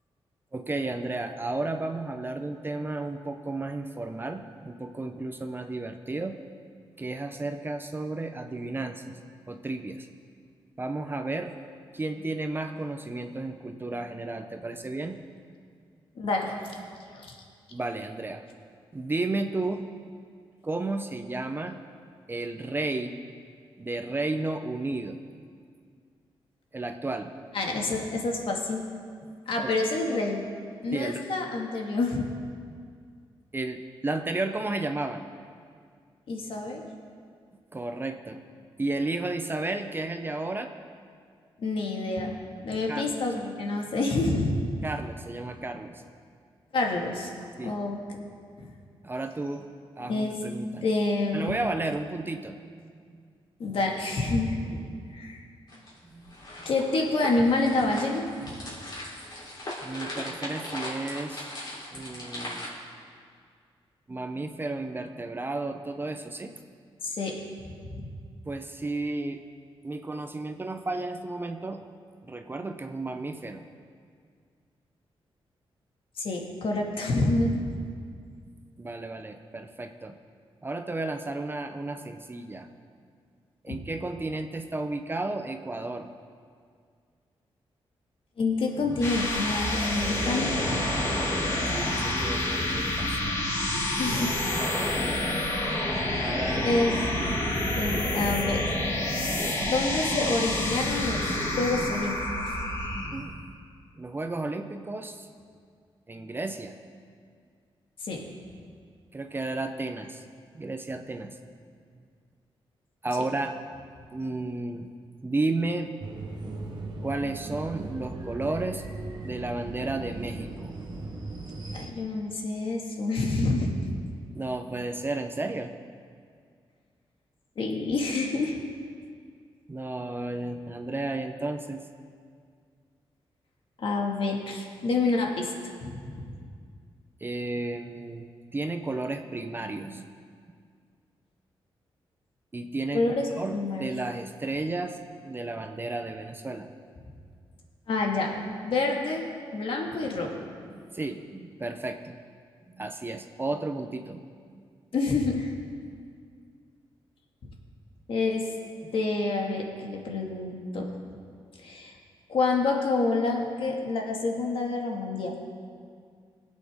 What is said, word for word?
Ok, Andrea, ahora vamos a hablar de un tema un poco más informal, un poco incluso más divertido, que es acerca sobre adivinanzas o trivias. Vamos a ver quién tiene más conocimientos en cultura general. ¿Te parece bien? Dale. Vale, Andrea. Dime tú cómo se llama el rey de Reino Unido, el actual. Ah, eso, eso es fácil. Ah, pero ese es el rey. No Sí, el, es la anterior. el, la anterior, ¿cómo se llamaba? Isabel. Correcto. ¿Y el hijo de Isabel, que es el de ahora? Ni idea. Le doy Carlos. pistas porque no sé. Carlos, se llama Carlos. Carlos. Sí. Oh. Ahora tú hazme tu pregunta. Este. Me lo voy a valer un puntito. Dale. ¿Qué tipo de animal es la ballena? Mi preferencia es mm, mamífero, invertebrado, todo eso, ¿sí? Sí. Pues si mi conocimiento no falla en este momento, recuerdo que es un mamífero. Sí, correcto. Vale, vale, perfecto. Ahora te voy a lanzar una, una sencilla. ¿En qué continente está ubicado Ecuador? ¿En qué continente? Es, eh, a ver, ¿dónde se originaron los Juegos Olímpicos? Los Juegos Olímpicos en Grecia. Sí. Creo que era Atenas. Grecia, Atenas. Ahora, sí. mmm, dime cuáles son los colores de la bandera de México. Ay, yo no sé eso. No puede ser, ¿en serio? Sí. No, Andrea, ¿y entonces? A ver, deme una pista. Eh, tiene colores primarios. Y tiene el color de las estrellas de la bandera de Venezuela. Ah, ya. Verde, blanco y rojo. Sí, perfecto. Así es. Otro puntito. Este, a ver, le pregunto. ¿Cuándo acabó la, la Segunda Guerra Mundial?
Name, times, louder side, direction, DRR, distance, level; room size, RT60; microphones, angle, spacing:
voice 1, 0.5-6.4 7.0-9.2 9.5-10.1 10.8-11.5 11.9-15.2 17.7-18.4 18.9-19.8 20.6-21.7 22.3-23.2 23.8-25.2 26.7-27.3 29.6-29.8 30.9-31.2 33.5-35.2 37.7-38.4 38.8-40.7 42.9-43.1 44.8-46.0 47.6-47.8 49.0-50.8 51.3-52.9 56.1-56.3 56.6-56.7 59.8-61.5 61.9-62.7 64.1-66.5 68.5-69.4 69.8-71.8 72.2-73.7 78.8-80.2 80.6-82.7 83.6-86.1 91.7-93.3 94.6-95.3 96.2-97.3 103.1-103.4 104.0-105.3 106.1-106.7 109.1-110.2 110.5-111.4 113.0-113.5 114.1-114.9 115.2-115.9 117.0-118.8 119.2-120.7 124.3-125.7 129.7-131.9 137.2-140.1 142.5-143.0 143.4-146.7 150.7-152.2 152.7-154.6 158.8-158.9, right 2 dB, 20° right, 5 dB, 0.7 m, -33 dB
voice 2, 16.2-16.7 17.1-17.4 27.5-28.9 29.5-30.4 30.8-32.3 36.3-36.8 41.6-42.3 42.6-44.6 46.7-47.3 47.6-48.0 50.1-50.3 50.8-51.7 53.6-55.4 56.7-58.3 67.0-67.4 67.9-68.0 76.2-77.6 83.7-83.8 88.4-90.8 94.0-94.5 96.6-96.9 97.8-98.7 99.7-102.2 108.0-108.2 121.7-123.7 127.6-128.6 133.8-135.7 136.1-136.2 142.9-143.8 147.9-150.3 154.9-155.5 158.1-158.5 158.9-160.9 161.6-162.0 162.3-165.3, left 3 dB, 65° left, 0 dB, 2.0 m, -28 dB
sound 1, 55.7-62.7, left 1 dB, 50° left, 3.4 m, -39 dB
sound 2, 88.7-103.3, left 1 dB, 30° left, 2.6 m, -28 dB
sound 3, 116.0-121.9, right 2 dB, 45° right, 1.4 m, -38 dB
22.0 x 8.3 x 3.6 m, 2.1 s
cardioid pair, 105°, 10 cm